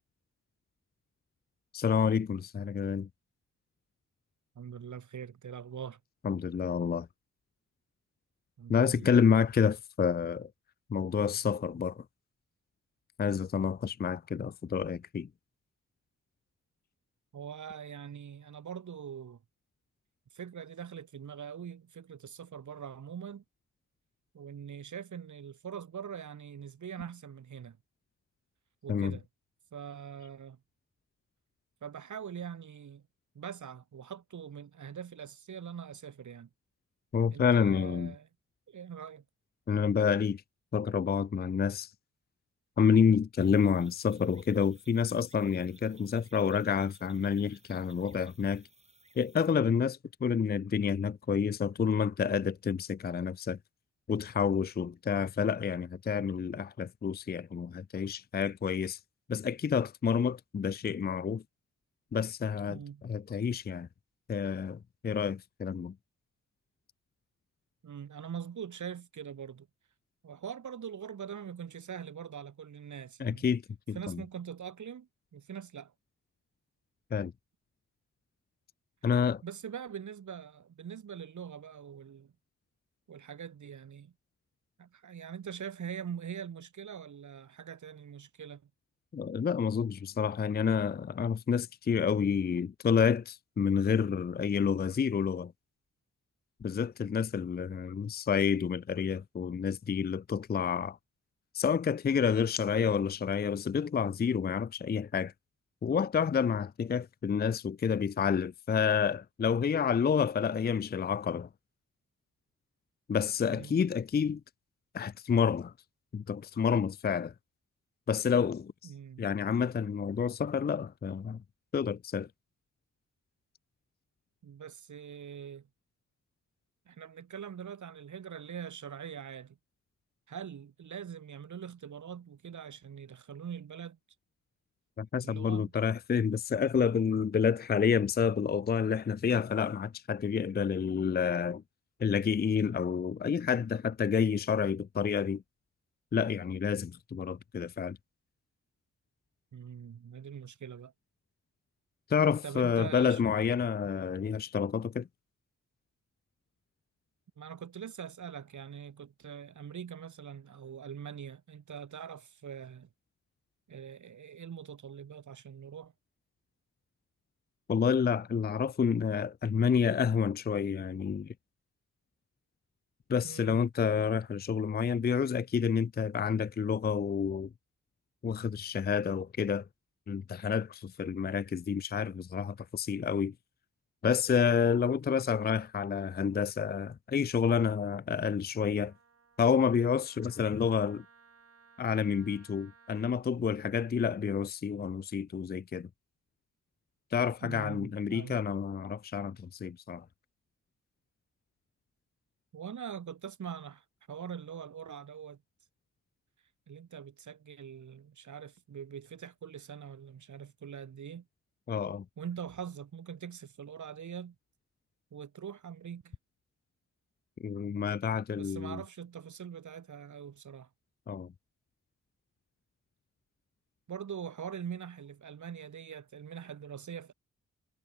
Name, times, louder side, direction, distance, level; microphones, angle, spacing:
voice 1, 1.7-3.1 6.2-7.1 8.7-10.5 10.9-12.0 13.2-15.3 28.9-29.2 37.1-38.1 39.7-40.4 40.7-41.9 42.8-48.6 49.2-53.6 54.1-59.0 59.3-61.4 62.1-63.9 64.3-65.9 73.2-73.6 73.9-74.2 77.1-77.3 79.0-79.4 89.1-95.5 96.6-101.0 101.5-105.3 105.8-111.5 113.1-114.4 114.9-115.7 116.1-117.3 118.1-118.7 119.2-121.4 121.7-122.3 135.0-141.6 142.0-145.4 146.1-148.0 152.1-155.1 167.7-171.3 173.1-177.5 178.2-179.7 180.1-183.3 184.0-188.9 189.4-191.0 191.8-195.9 197.1-200.0 211.7-212.1 217.4-218.8 221.1-221.3, left 7 dB, 35° left, 0.5 m, -29 dB
voice 2, 4.6-6.0 8.6-9.2 17.3-19.4 20.3-23.4 24.3-27.8 28.8-29.2 29.7-30.6 31.8-33.0 33.4-36.5 37.3-38.3 38.7-39.2 62.7-63.0 67.8-69.7 70.2-73.4 73.9-75.9 79.4-82.3 83.1-84.1 84.8-88.7 113.5-113.9 118.8-119.2 124.4-125.7 126.9-129.6 130.3-134.0 135.2-135.7 149.5-150.9 152.4-153.2 157.4-162.9 163.7-165.9 173.2-173.6 197.4-198.4 202.5-205.4 206.7-211.2 212.2-214.4 215.1-216.2 218.4-220.7 223.9-227.1, right 8 dB, 75° right, 5.5 m, -43 dB
sound 1, 43.4-49.5, right 2 dB, 20° right, 5.5 m, -62 dB
Wind instrument woodwind instrument, 188.8-193.1, right 5 dB, 50° right, 6.4 m, -61 dB
cardioid pair, 85°, 30 cm